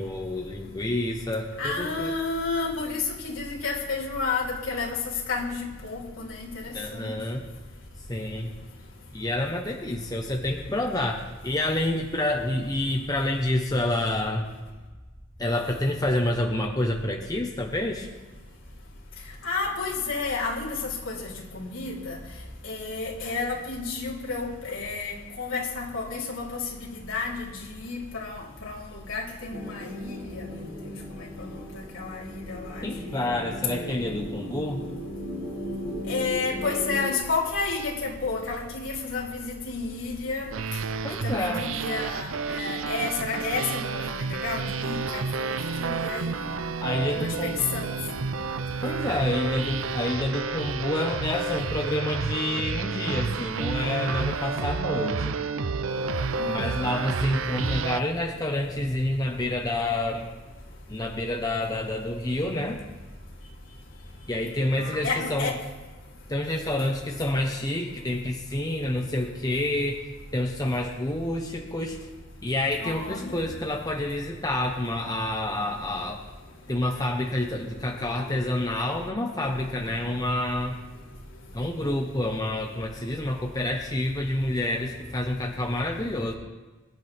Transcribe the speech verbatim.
linguiça. Ah, por isso que dizem que é feijoada, porque leva essas carnes de porco, né? Interessante. Uhum, sim. E ela é uma delícia, você tem que provar. E além de pra, e, e para além disso, ela, ela pretende fazer mais alguma coisa por aqui, talvez? Ah, pois é. Além dessas coisas de comida, é, ela pediu para eu é, conversar com alguém sobre a possibilidade de ir para um lugar que tem uma ilha. Meu Deus, como é que é o nome daquela ilha lá? Tem várias. Será que é a Ilha do Cumbu? É, pois é, ela disse qual que é a ilha que é boa, que ela queria fazer uma visita em ilha. Pois é. Queria, é, essa era essa, legal? A Ilha do Cumbu. Pois é, a Ilha do, a Ilha do Cumbu é assim, um programa de um dia, assim, não é não passar a noite. Mas lá você encontra vários restaurantezinhos na beira da. na beira da, da, da, do rio, né? E aí tem umas ilhas que são. Tem uns restaurantes que são mais chiques, tem piscina, não sei o que, tem uns que são mais rústicos. E aí tem outras coisas que ela pode visitar, como a, a, a, tem uma fábrica de, de cacau artesanal, não é uma fábrica, né? É uma, é um grupo, é uma, como é que se diz? Uma cooperativa de mulheres que fazem um cacau maravilhoso.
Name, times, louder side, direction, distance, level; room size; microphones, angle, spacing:
voice 1, 0.0-2.1 6.7-7.5 8.1-8.5 9.1-14.5 15.4-18.1 32.8-34.8 41.0-41.7 46.8-47.6 48.8-55.4 56.4-60.3 60.9-62.8 64.3-65.5 66.3-70.0 70.3-72.0 72.4-76.2 76.7-80.8 81.5-86.3, left 1 dB, 20° left, 1.2 m, -28 dB
voice 2, 1.6-7.1 19.4-22.2 22.6-30.7 31.1-32.9 33.2-33.3 36.1-40.5 41.2-45.5 45.8-46.3 47.1-48.4 56.4-56.9 64.7-65.6 72.8-73.4, left 4 dB, 75° left, 4.0 m, -31 dB
sound 1, 29.5-37.1, equal, 30° right, 3.3 m, -37 dB
sound 2, 40.5-58.0, right 5 dB, 85° right, 0.6 m, -30 dB
25.5 x 11.5 x 3.6 m
head